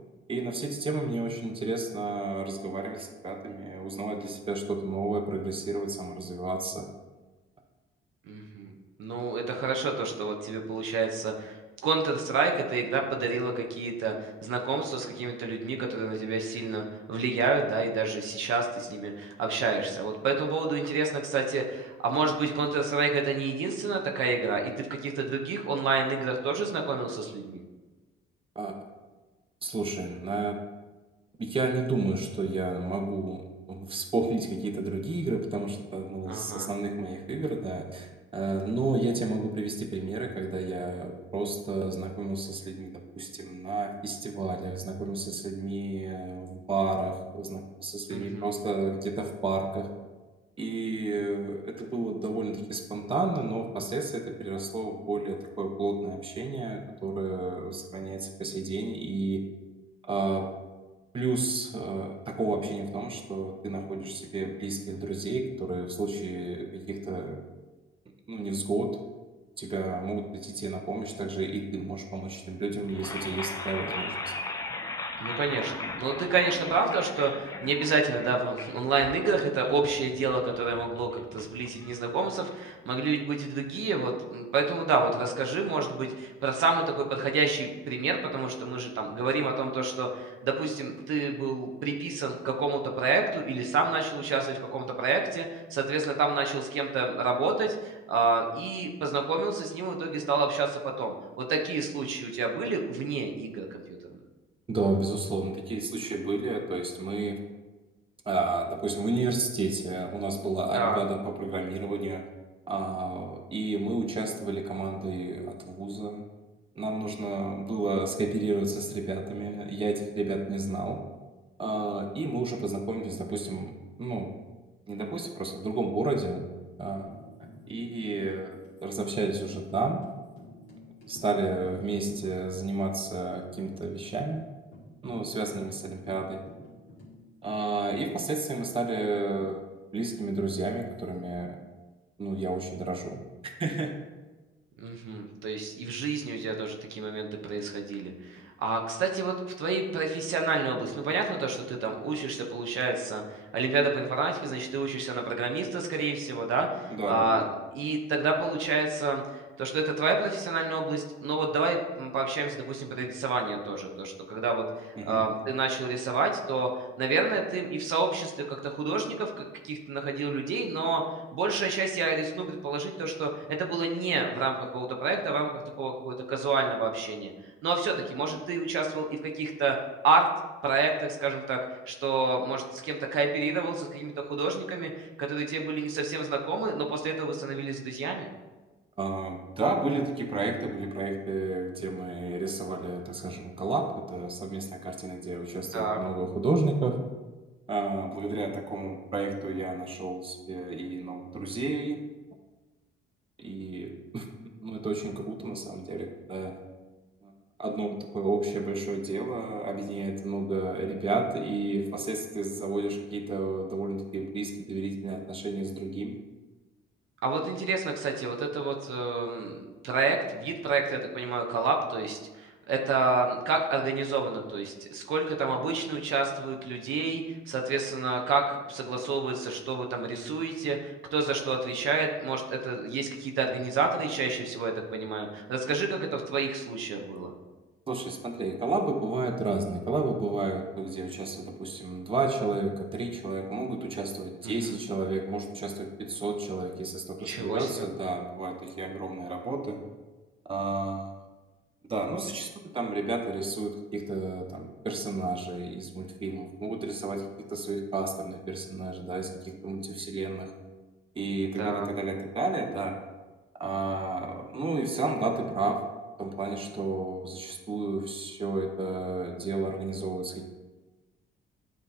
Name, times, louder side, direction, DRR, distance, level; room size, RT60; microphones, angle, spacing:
voice 1, 0.3-6.9 28.5-28.7 29.6-30.6 31.4-49.9 50.6-59.4 60.1-60.5 61.1-67.4 68.3-69.0 69.6-74.2 104.7-107.4 108.3-112.2 112.7-116.2 116.8-121.0 121.6-123.7 124.0-124.3 124.9-126.4 126.8-127.1 127.7-130.0 131.1-134.4 135.0-136.4 137.4-139.6 139.9-141.6 142.2-144.0 156.9-157.4 165.0-165.2 189.0-197.0 197.7-202.0 203.4-204.3 204.6-206.6 207.2-207.3 207.6-216.2 237.9-249.8 250.5-251.1 251.9-260.5 261.1-262.9 263.6-265.8 266.2-270.4, right 3 dB, 25° right, 4 dB, 0.9 m, -32 dB
voice 2, 8.3-8.7 9.0-27.6 36.3-36.7 48.1-48.5 75.2-103.8 110.7-111.0 144.8-157.4 157.7-171.0 171.3-177.3 177.6-179.8 180.0-180.3 180.6-188.3 195.7-196.0 217.2-237.3 244.4-244.8 247.2-247.9 261.6-261.9, right 4 dB, 85° right, 3 dB, 0.7 m, -29 dB
sound 1, 72.8-82.9, left 3 dB, 15° left, 0.5 m, -38 dB
Tambourine, 127.1-132.7 133.0-133.1 133.5-134.0 134.3-134.4 134.7-138.8 140.4-141.3, left 1 dB, 85° left, 1.9 m, -51 dB
9.6 x 3.8 x 2.7 m, 1.2 s
cardioid pair, 90°, 20 cm